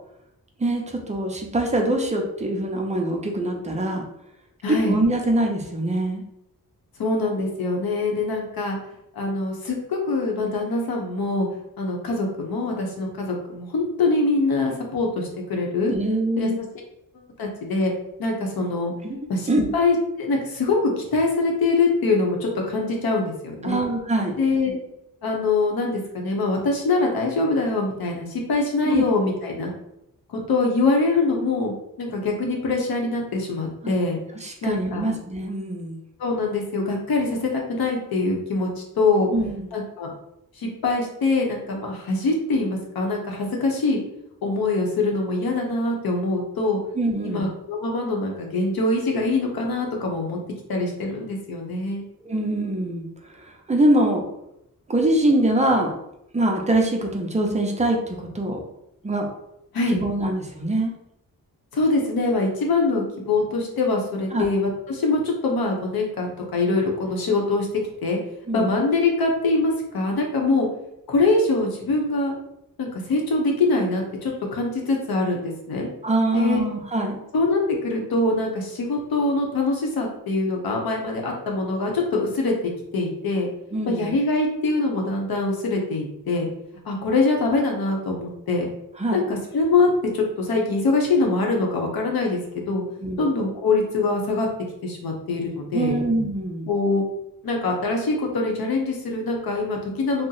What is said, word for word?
ね、ちょっと失敗したらどうしようっていう風な思いが大きくなったら、一歩踏はい。み出せないですよね。そうなんですよね。で、なんか、あの、すっごく、ま、旦那さんも、あの、家族も私の家族もほんとにみんなサポートしてくれへる優しいえ。子たちで、なんかその、ま、失敗してなんかすごく期待されているっていうのもちょっと感じちゃうんですよああ、ね。はい。で、あの、なんですかね、ま、私なら大丈夫だよみたいな、失敗しないうん。よみたいなことを言われるのも、なんか逆にプレッシャーになってしまっあ、て、確かにありまなんかすね。うん。そうなんですよ。がっかりさせたくないっていう気持ちと、うん。なんか失敗して、なんか、ま、恥って言いますか、なんか恥ずかしい思いをするのも嫌だなって思うと、うんうん。今このままのなんか現状維持がいいのかなとかも思ってきたりしてるんですよね。うんうん。あ、でも、ご自身では、まあ、新しいことに挑戦したいっていうことが希はい。望なんですよね？そうですね、ま、一番の希望としてはそれはい。で、私もちょっと、まあ、ごねんかんとか色々この仕事をしてきて、ま、うん。マンネリ化って言いますか、なんかもうこれ以上自分がなんか成長できないなってちょっと感じつつあるんですね。あで、あ、はい。そうなってくると、なんか仕事の楽しさっていうのが前まであったものがちょっと薄れてきていて、ま、やうん。りがいっていうのもだんだん薄れていって、あ、これじゃダメだなと思って、はい。なんかそれもあってちょっと最近忙しいのもあるのかわからないですけど、うん。どんどん効率が下がってきてしまっているのうーで、ん。こう、なんか新しいことにチャレンジするなんか今時なの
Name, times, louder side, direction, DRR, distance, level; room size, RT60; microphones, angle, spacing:
voice 1, 0.6-4.0 4.7-6.2 15.9-16.6 19.0-19.2 19.5-19.7 23.6-24.3 28.8-29.0 33.8-33.9 34.4-36.0 39.3-39.7 47.0-47.5 52.2-53.0 53.4-54.2 54.9-56.0 56.3-58.6 59.0-59.3 59.9-60.9 64.3-64.5 68.5-68.7 76.0-77.2 83.7-84.1 89.0-89.3 93.0-93.2 95.7-96.7, right 1 dB, 20° right, 1 dB, 0.4 m, -23 dB
voice 2, 4.6-5.0 7.0-8.8 9.1-11.5 11.8-15.9 16.4-16.5 17.4-17.9 18.2-18.9 19.3-23.8 24.4-24.8 25.2-29.7 30.3-34.2 34.6-35.1 36.2-39.3 39.7-40.1 40.6-44.0 44.4-46.8 47.2-50.4 50.7-52.0 59.7-60.0 61.7-67.7 68.0-68.2 68.5-70.7 71.1-72.3 72.8-75.9 76.3-76.6 77.3-83.5 83.9-86.5 86.8-88.7 89.1-92.8 93.2-94.5 94.8-96.0 96.7-97.0 97.4-100.3, left 3 dB, 80° left, 0 dB, 0.8 m, -23 dB
2.8 x 2.1 x 3.8 m, 0.81 s
wide cardioid pair, 145°, 36 cm